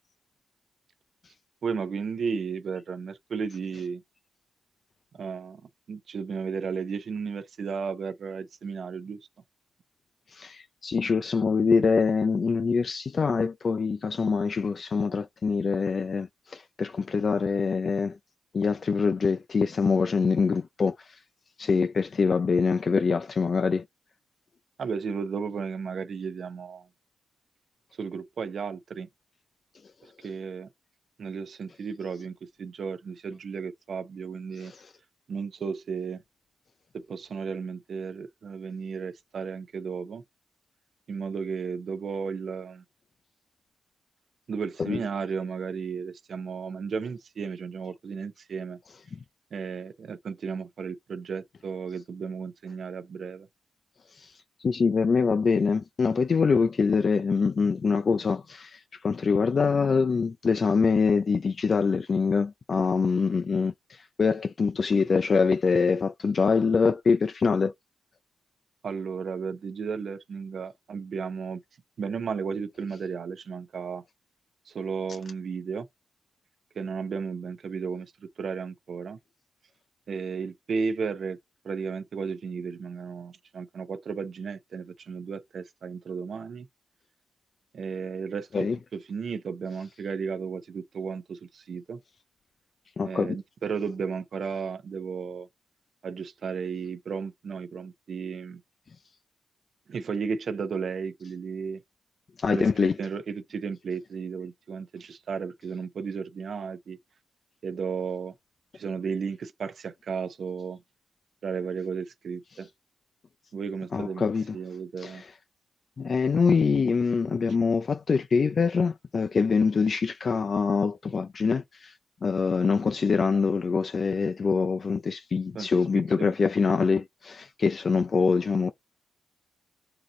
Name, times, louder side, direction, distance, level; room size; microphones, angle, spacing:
voice 1, 1.6-4.0 5.1-5.6 5.9-9.2 24.8-26.9 28.0-29.1 30.2-30.7 31.2-34.7 35.3-36.2 36.9-40.2 41.1-42.8 44.5-48.8 49.5-53.5 68.8-71.6 72.0-74.0 74.7-75.9 76.7-78.1 78.4-79.2 80.1-81.4 81.6-86.7 87.7-92.0 93.0-95.5 96.0-98.6 99.9-101.8 102.5-107.0 107.6-108.3 108.7-110.8 111.4-112.7 113.5-115.2 125.5-125.7 125.9-126.3, right 5 dB, 65° right, 0.8 m, -34 dB
voice 2, 10.3-18.2 18.5-21.2 21.6-23.8 34.6-34.9 44.8-45.0 49.1-49.2 54.1-67.7 88.5-88.8 93.0-93.4 102.4-103.0 113.9-114.6 115.0-115.3 116.0-122.0 122.2-128.7, left 5 dB, 55° left, 0.4 m, -24 dB
2.9 x 2.4 x 3.6 m
hypercardioid pair, 40°, 0 cm